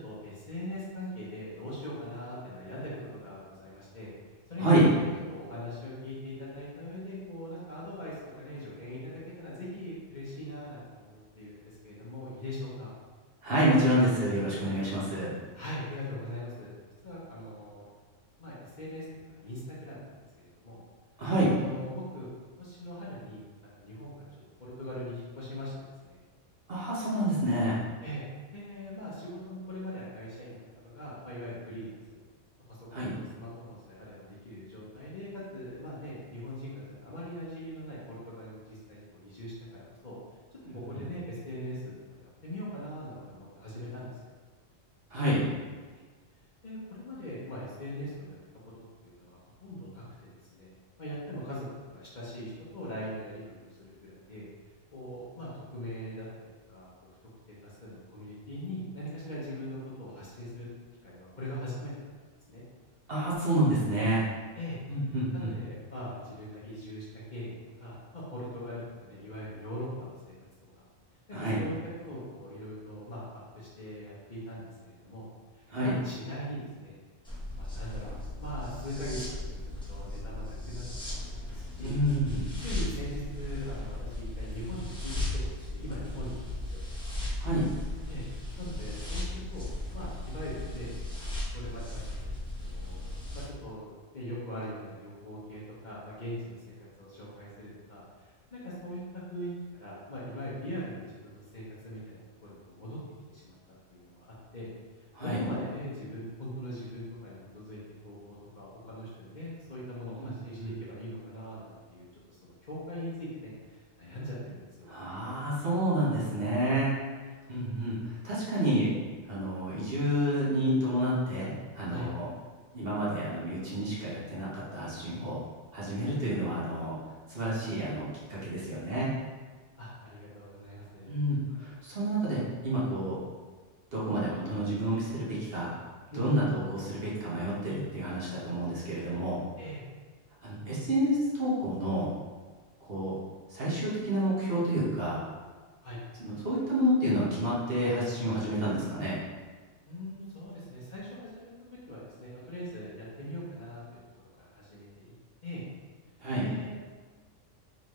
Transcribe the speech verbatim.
と エスエヌエス 関係でどうしようかなって悩んでることがございまして、それにはい。ついてちょっとお話を聞いていただいた上で、こうなんかアドバイスとかね、助言いただけたらぜひ嬉しいななんて思っているんですけれども、いいでしょうか？はい、もちろんです。よろしくお願いします。はい、ありがとうございます。実はあの、まあ、エスエヌエス というかインスタグラムなんですけれども、はい。あの、僕、今年の春にあの、日本からちょっとポルトガルに引っ越しましてですね。ああ、そうなんですね。ええ。で、まあ、仕事もこれまでは会社員だったのが、まあ、いわゆるフリーランス、ま、パソコはい。ンとスマートフォンさえあればできる状態で、かつ、まあね、日本人からするとあまり馴染みのないポルトガルに実際こう移住したからこそ、ちょっとここでね、エスエヌエス とかをやってみようかななんて思って始めたんですよ。はい。で、これまで、まあ、エスエヌエス をやったことっていうのはほとんどなくてですね、まあ、やっても家族とか親しい人と ライン でやり取りをするぐらいで、こう、まあ、匿名だったりとか、こう不特定多数のコミュニティに何かしら自分のことを発信するって機会はこれが初めてだったんですね。ああ、そうなんですね。ええ。うん、ふんふん。なので、まあ、自分が移住した経緯とか、まあ、ポルトガルとかね、いわゆるヨーロッパの生活とか、なんかはい。そういったことをこう色々と、まあ、アップしてやっていたんですけれども、はい。まあ、次第にですね、まあ、なんだろう、まあ、数ヶ月経ってくるとネタもなくなってしまいますうーし、ん。つい先日、あの、私一回日本に緊急帰国して、今日本にいるんですよ。はい。ええ。なので、そうすると、まあ、いわゆるね、これまではあの、ま、ちょっとね、よくあるような旅行系とか、ま、現地の生活を紹介するとか、なんかそういった雰囲気から、ま、いわゆるリアルな自分の生活みたいなところに戻ってきてしまったっていうのがあって、どはい。こまでね、自分ほんとの自分とかに基づいて投稿とか、他の人にね、そういったものを発信していけばいいのかななんていう、ちょっとその境界についてね、悩んじゃってるんですよ。ああ、そうなんですね。うんうん。確かに、あの、移住に伴って、あはい。の、今まで、あの、身内にしかやってなかった発信を始めるというのは、あの、素晴らしい、あの、きっかけですよね。あ、ありがとうございます。うん。そんな中で、今こう、どこまでほんとの自分を見せるべきか、うん。どんな投稿するべきか迷ってるっていう話だと思うんですけれども、ええ。あの、エスエヌエス 投稿の、こう、最終的な目標というか、はい。その、そういったものっていうのは決まって発信を始めたんですかね？うーん、そうですね。最初始めた時はですね、ま、とりあえずやってみようかなというところから始めていって、はい。で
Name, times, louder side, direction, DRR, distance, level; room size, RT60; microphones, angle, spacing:
voice 1, 0.0-4.1 4.5-12.9 15.5-16.7 17.0-17.8 18.4-20.8 21.6-22.3 22.6-24.3 24.6-26.2 28.0-28.3 28.5-32.2 32.7-40.2 40.7-41.8 42.1-44.1 45.9-46.0 46.6-48.4 49.0-50.7 51.0-51.7 51.9-54.4 54.9-56.9 57.5-60.7 61.0-62.1 62.5-62.6 64.6-64.8 65.3-70.3 70.8-70.9 71.3-71.7 72.1-73.3 73.5-75.2 75.5-76.9 77.5-78.1 78.4-79.2 79.5-81.9 82.6-86.8 88.1-88.2 88.6-89.6 89.9-90.9 91.5-93.1 93.3-102.2 102.4-103.0 103.3-103.6 103.9-104.7 105.2-114.9 121.9-122.1 129.8-131.1 136.1-136.3 139.6-139.8 145.8-146.0 149.9-151.5 151.9-153.8 154.4-155.1 155.4-155.6 156.4-156.9, left 1 dB, 40° left, -8 dB, 1.0 m, -41 dB
voice 2, 13.4-15.3 21.2-21.5 26.7-27.8 32.9-33.1 40.7-41.0 45.1-45.4 63.1-64.2 64.9-65.6 71.3-71.6 75.7-76.0 81.8-82.5 87.4-87.7 105.1-105.4 110.2-110.3 110.6-110.7 114.9-117.0 117.5-118.9 119.3-122.3 122.7-125.4 125.7-127.0 127.3-129.1 131.1-133.2 133.9-135.7 136.1-139.4 140.4-142.1 142.9-143.1 143.5-145.2 146.2-149.2 156.2-156.4, right 1 dB, 50° right, -7 dB, 1.2 m, -29 dB
sound 1, 77.2-93.4, left 1 dB, 5° left, 0.7 m, -37 dB
3.9 x 3.3 x 3.0 m, 1.4 s
omnidirectional pair, 1.3 m